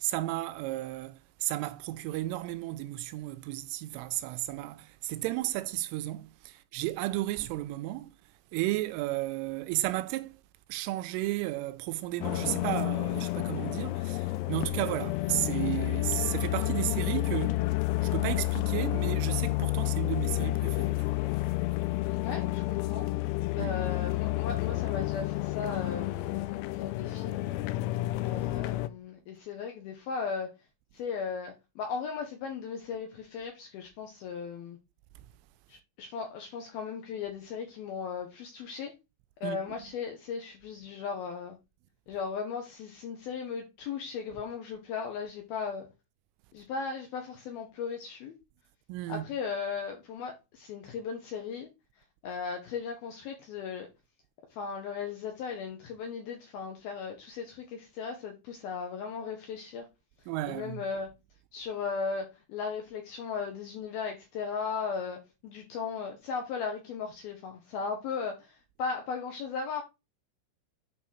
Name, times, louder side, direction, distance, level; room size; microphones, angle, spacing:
voice 1, 0.0-8.1 8.5-10.4 10.7-17.6 18.0-21.2 23.6-23.7 39.4-39.8 48.9-49.2 60.3-60.8, right 16 dB, 85° right, 3.0 m, -33 dB
sound 1, 12.2-28.9, left 19 dB, 90° left, 3.4 m, -30 dB
voice 2, 22.2-23.1 23.6-27.6 28.2-30.5 30.9-34.8 35.7-38.9 39.4-41.6 42.1-45.9 46.5-48.3 49.1-51.7 52.2-53.9 54.5-59.9 60.5-61.1 61.5-69.8, left 5 dB, 75° left, 2.3 m, -37 dB
8.8 x 3.9 x 5.7 m
omnidirectional pair, 5.9 m